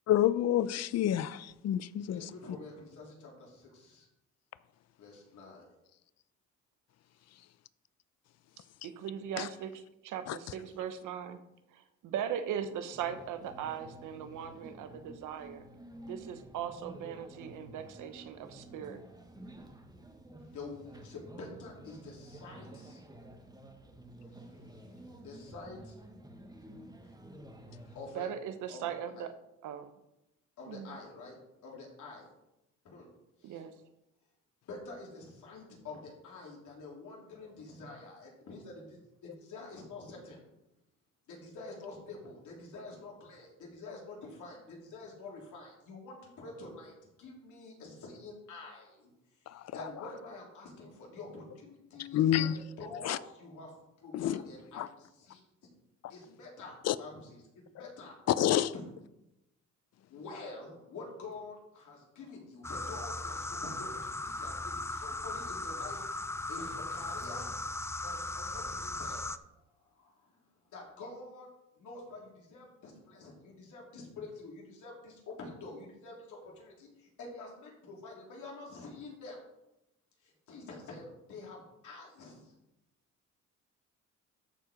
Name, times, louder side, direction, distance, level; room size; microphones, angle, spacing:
voice 1, 0.1-2.3 9.4-9.5 10.3-10.4 49.5-49.6 52.1-52.6 53.0-53.2 54.1-54.4 54.8-54.9 56.8-57.0 58.3-58.7, left 11 dB, 55° left, 0.5 m, -28 dB
voice 2, 2.1-4.1 5.0-5.7 20.5-23.0 25.2-25.9 27.9-28.3 28.7-28.8 30.6-31.4 31.6-32.3 32.8-33.1 33.4-33.6 34.7-40.4 41.3-46.9 47.2-49.1 49.7-52.5 52.8-53.7 54.0-55.4 56.1-58.1 60.1-66.0 66.5-67.5 68.0-69.2 69.9-70.3 70.7-71.5 71.8-79.4 80.2-81.0 81.3-82.5, left 3 dB, 75° left, 3.3 m, -47 dB
voice 3, 8.6-11.4 11.7-15.7 16.1-19.0 28.1-29.3 29.6-29.9 30.7-31.0 33.4-33.7, right 9 dB, 85° right, 1.0 m, -39 dB
sound 1, 12.9-28.0, right 1 dB, 15° right, 1.4 m, -51 dB
sound 2, 62.6-69.4, left 2 dB, 10° left, 0.4 m, -38 dB
13.5 x 4.6 x 5.1 m
cardioid pair, 90°, 30 cm